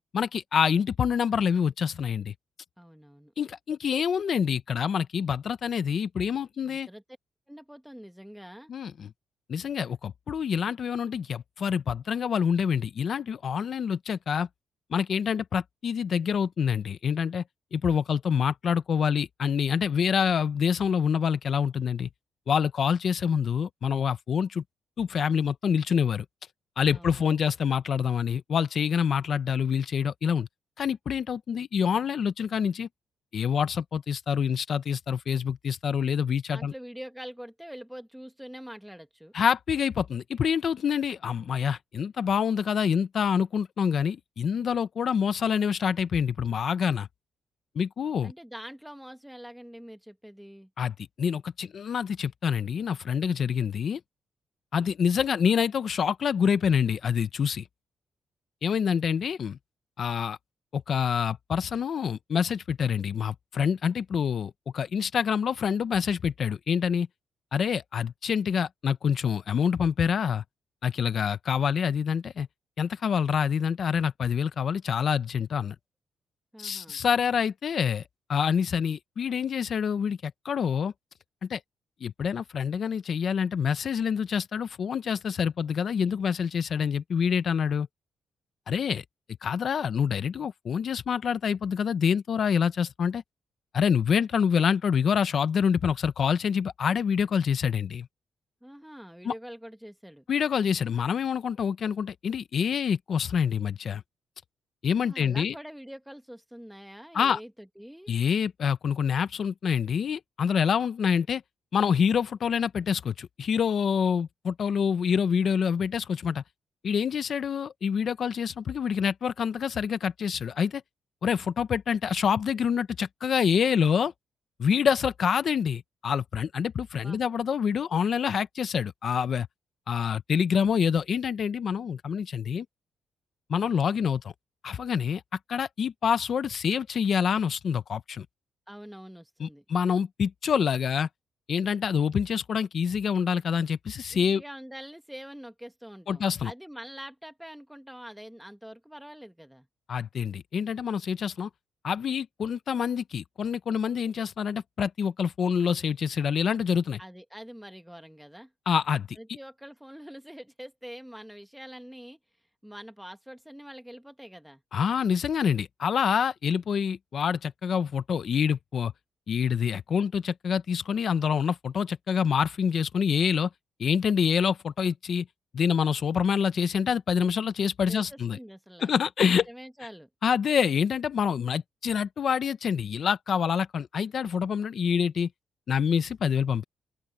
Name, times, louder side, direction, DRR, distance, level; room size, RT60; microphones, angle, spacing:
voice 1, 0.1-2.3 3.4-6.9 8.7-9.1 9.5-14.5 14.9-17.4 17.7-22.1 22.5-24.6 25.0-26.2 26.8-30.5 30.8-32.9 33.3-36.7 39.3-47.1 47.8-48.3 50.8-54.0 54.7-57.6 58.6-59.6 60.0-60.4 60.7-67.1 67.5-70.4 70.8-72.5 72.8-75.8 76.6-78.0 78.3-80.9 81.4-81.6 82.0-87.9 88.7-89.0 89.4-93.2 93.7-98.1 99.2-99.3 100.3-104.0 104.8-105.5 107.1-107.4 108.1-111.4 111.7-116.4 116.8-120.8 121.2-124.1 124.6-129.5 129.9-132.7 133.5-134.3 134.6-135.2 135.5-138.3 139.4-141.1 141.5-144.4 146.1-146.5 149.9-151.5 151.8-157.0 158.7-159.2 164.7-168.9 169.3-173.5 173.8-175.2 175.5-178.4 178.8-179.5 180.2-185.3 185.7-186.6, left 7 dB, 55° left, 0.6 m, -26 dB
voice 2, 2.8-3.3 6.6-7.0 7.5-8.7 26.9-27.4 36.5-39.3 48.2-50.7 76.5-77.0 98.6-100.2 104.9-108.1 127.0-127.2 138.7-139.6 144.1-149.7 157.0-158.5 159.2-162.2 162.6-164.6 177.9-178.9 179.2-180.1, equal, ahead, 1.4 m, -45 dB
open air
cardioid pair, 125°, 0 cm